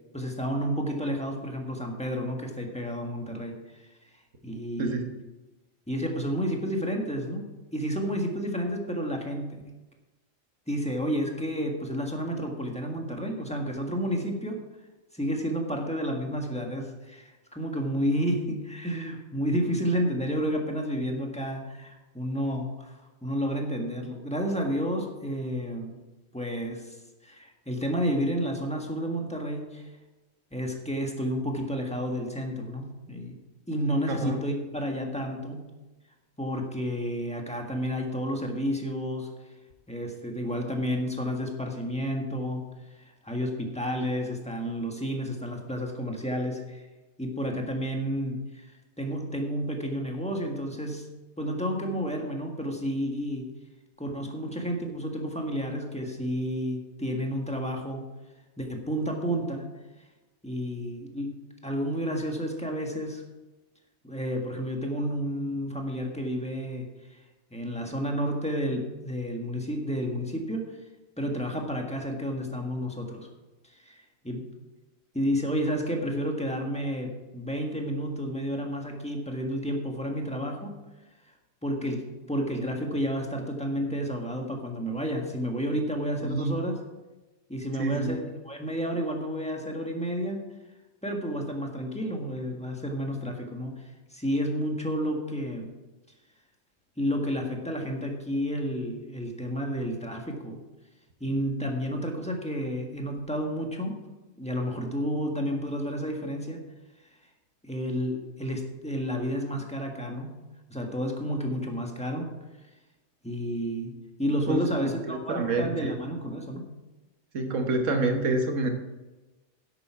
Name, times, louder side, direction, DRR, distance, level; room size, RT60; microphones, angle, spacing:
voice 1, 0.1-3.5 4.4-5.0 5.9-9.6 10.7-14.6 15.1-26.0 26.3-27.0 27.2-29.9 30.5-33.4 33.7-35.6 36.4-39.3 39.9-42.7 43.0-46.8 47.2-48.7 49.0-51.0 51.4-53.5 54.0-58.1 58.6-59.7 60.4-63.2 64.0-67.2 67.5-70.8 71.2-73.3 73.8-74.5 75.1-80.8 81.6-86.7 87.5-90.5 91.0-93.8 94.1-95.7 97.0-100.6 101.2-104.0 104.4-106.6 107.6-110.4 110.7-112.3 113.2-113.9 114.2-116.7, equal, 5° left, 1 dB, 1.5 m, -31 dB
voice 2, 34.1-34.4 86.2-86.6 87.8-88.2 114.5-115.9 117.3-118.7, right 2 dB, 70° right, 5 dB, 1.6 m, -28 dB
10.5 x 8.7 x 4.7 m, 1.1 s
omnidirectional pair, 1.4 m